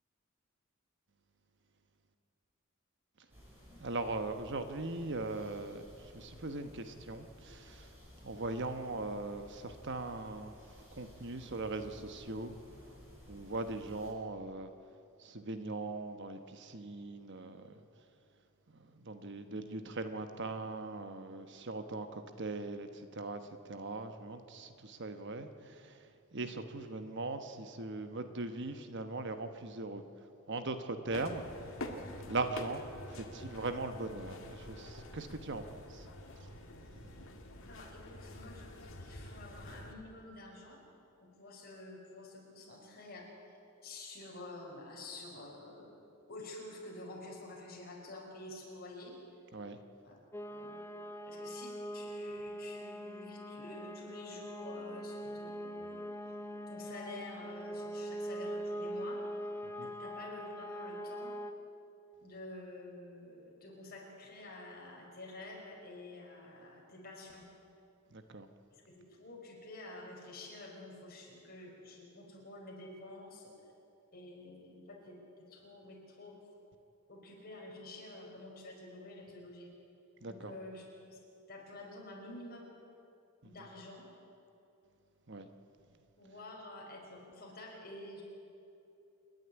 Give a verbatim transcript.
Alors euh, aujourd'hui, euh, je me suis posé une question en voyant euh, certains contenus sur les réseaux sociaux. On voit des gens euh, se baignant dans les piscines, euh, dans des, des lieux très lointains, euh, sirotant un cocktail, et cetera, et cetera. Je me demande si tout ça est vrai. Et surtout, je me demande si ce mode de vie finalement les rend plus heureux. En d'autres termes, l'argent fait-il vraiment le bonheur? Je- Qu'est-ce que tu en penses? Minimum d'argent pour pouvoir se, pouvoir se concentrer sur, euh, bah, sur euh, autre chose que de remplir son réfrigérateur, payer son loyer. Oui, Parce que si tu, tu vis de, de tous les jours euh, sur ton, ton salaire, euh, sur chaque salaire de tous les mois, t'as pas le- vraiment le temps de te consacrer à, à tes rêves et à tes passions. d'accord. Parce que tu es trop occupé à réfléchir, bon, faut que je contrôle mes dépenses. Et en fait, t'es, t'es trop, mais trop occupé à réfléchir à comment tu vas te nourrir et te loger. Donc, D'accord. euh, je- t'as as besoin d'un minimum Mhm. d'argent Ouais. pour pouvoir euh, être confortable et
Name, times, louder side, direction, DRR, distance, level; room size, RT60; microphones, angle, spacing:
sound 1, 3.3-14.1, left 1 dB, 10° right, 6.2 m, -56 dB
voice 1, 3.8-7.9 8.2-12.6 13.3-14.7 15.2-17.8 18.7-30.0 30.5-31.8 32.3-36.1 36.9-37.3 49.5-49.8 59.6-59.9 68.1-68.5 80.2-80.5 85.3-85.5, right 2 dB, 55° right, 8 dB, 1.1 m, -40 dB
sound 2, 31.1-39.9, left 1 dB, 65° left, 1.8 m, -47 dB
voice 2, 37.7-40.8 41.2-43.6 43.8-45.9 46.3-49.2 50.0-50.2 50.5-50.8 51.3-56.1 56.7-59.2 59.8-61.4 62.2-67.5 68.7-73.5 74.1-76.4 77.1-79.7 80.3-81.2 81.5-82.7 83.4-84.1 86.2-88.2, left 2 dB, 45° left, -2 dB, 5.3 m, -49 dB
sound 3, 50.3-61.5, equal, 10° left, 0.8 m, -42 dB
28.0 x 10.5 x 9.7 m, 2.7 s
head